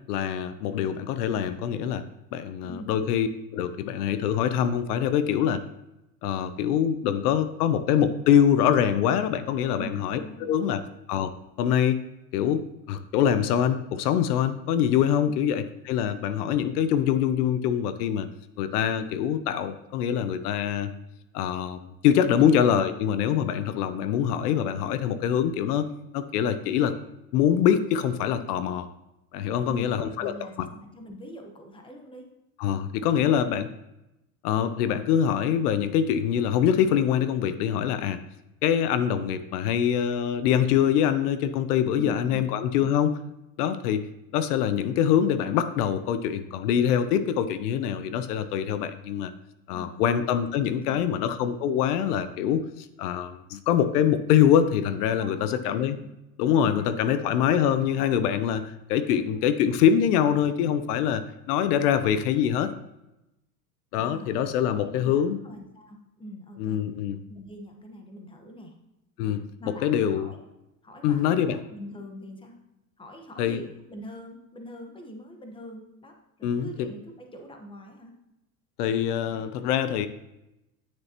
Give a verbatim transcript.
là một điều bạn có thể làm, có nghĩa là bạn, ờ, đôi khi được thì bạn hãy thử hỏi thăm, hông phải theo cái kiểu là, ờ, kiểu, đừng có có một cái mục tiêu rõ ràng quá đó bạn. Có nghĩa là bạn hỏi theo hướng là "Ờ, hôm nay, kiểu, ờ, chỗ làm sao anh? Cuộc sống sao anh? Có gì vui hông?" Kiểu vậy. Hay là bạn hỏi những cái chung chung, chung chung, chung chung và khi mà người ta, kiểu, tạo có nghĩa là người ta, ờ, chưa chắc đã muốn trả lời, nhưng mà nếu mà bạn thật lòng bạn muốn hỏi và bạn hỏi theo một cái hướng, kiểu, nó nó, kiểu là, chỉ là muốn biết chứ không phải là tò mò, bạn hiểu hông? Có nghĩa là hông phải là Thường là tọc mạch. sao? Bạn cho mình ví dụ cụ thể luôn đi. Ờ, thì có nghĩa là bạn ờ, thì bạn cứ hỏi về những cái chuyện như là hông nhất thiết phải liên quan đến công việc đi, hỏi là "À, cái anh đồng nghiệp mà hay, ơ, đi ăn trưa với anh ở trên công ty bữa giờ anh em còn ăn trưa hông?" Đó, thì đó sẽ là những cái hướng để bạn bắt đầu câu chuyện, còn đi theo tiếp cái câu chuyện như thế nào thì nó sẽ là tùy theo bạn. Nhưng mà, ờ, quan tâm tới những cái mà nó không có quá là, kiểu, ờ, có một cái mục tiêu á, thì thành ra là người ta sẽ cảm thấy đúng rồi, người ta cảm thấy thoải mái hơn, như hai người bạn là kể chuyện kể chuyện phiếm với nhau thôi chứ hông phải là nói để ra việc hay cái gì hết. Đó, thì đó sẽ là một cái hướng. Rồi sao? Ừm, ô kê, Ừm, ừm. mình ghi nhận cái này để mình thử nè. Ừm, Mà một cái bạn điều hỏi hỏi ừm, nói bạn đi bạn. bình thường thì sao? Hỏi hỏi Thì kiểu bình thường, bình thường, có gì mới, bình thường, đó, rồi Ừm, cứ thì vậy mình cứ phải chủ động hoài á hả? Thì, ờ, thật ra thì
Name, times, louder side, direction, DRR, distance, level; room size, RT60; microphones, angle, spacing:
voice 1, 0.1-2.0 2.3-5.6 6.2-10.8 11.1-11.3 11.6-12.0 12.3-18.3 18.6-20.9 21.3-25.9 26.1-26.9 27.3-28.9 29.3-30.7 32.6-33.7 34.4-38.2 38.6-43.2 43.6-44.1 44.3-49.3 49.7-56.0 56.4-62.7 63.9-65.4 66.6-67.2 69.2-70.3 71.0-71.6 73.4-73.6 76.4-76.9 78.8-80.1, left 9 dB, 80° left, 12 dB, 0.7 m, -24 dB
voice 2, 2.6-2.9 9.7-10.8 29.5-32.3 49.7-50.1 50.9-51.0 55.2-55.7 56.6-57.2 64.1-64.5 64.9-66.8 67.3-68.7 69.6-70.4 70.8-72.5 73.0-78.1, left 1 dB, 10° left, 3 dB, 1.1 m, -43 dB
9.8 x 6.7 x 2.9 m, 0.92 s
supercardioid pair, 120°, 45 cm